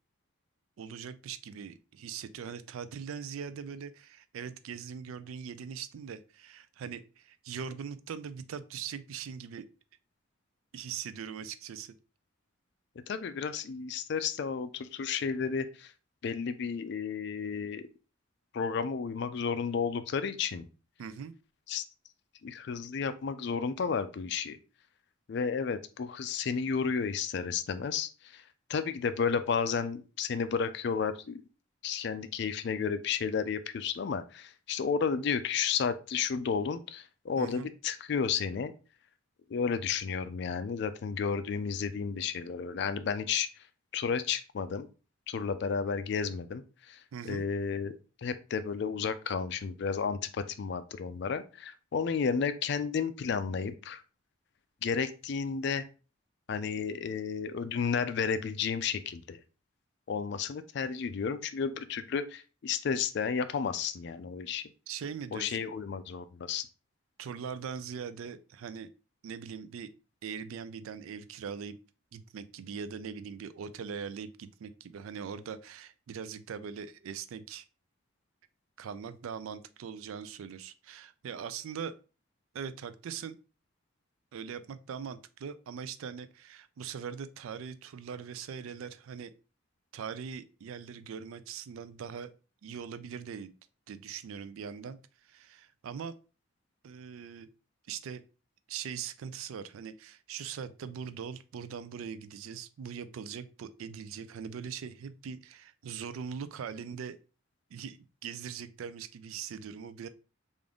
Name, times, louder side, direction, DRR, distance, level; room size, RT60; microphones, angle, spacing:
voice 1, 0.8-9.7 10.7-11.9 21.0-21.3 37.4-37.7 47.1-47.4 64.9-65.7 67.2-68.9 69.2-69.9 70.2-71.8 72.1-77.7 78.8-81.9 82.5-83.4 84.3-89.3 89.9-92.3 92.6-93.5 93.9-96.1 96.8-97.5 97.9-98.2 98.7-107.2 107.7-110.1, right 7 dB, 80° right, 13 dB, 0.4 m, -41 dB
voice 2, 13.1-15.9 16.2-17.9 18.5-20.6 21.7-21.9 22.4-24.6 25.3-28.4 28.7-31.4 31.8-38.7 39.5-43.5 43.9-44.9 45.3-47.9 48.2-54.0 54.8-55.8 56.5-59.4 60.1-64.6 65.3-66.7, left 6 dB, 55° left, 12 dB, 0.3 m, -32 dB
3.6 x 2.5 x 3.4 m, 0.34 s
head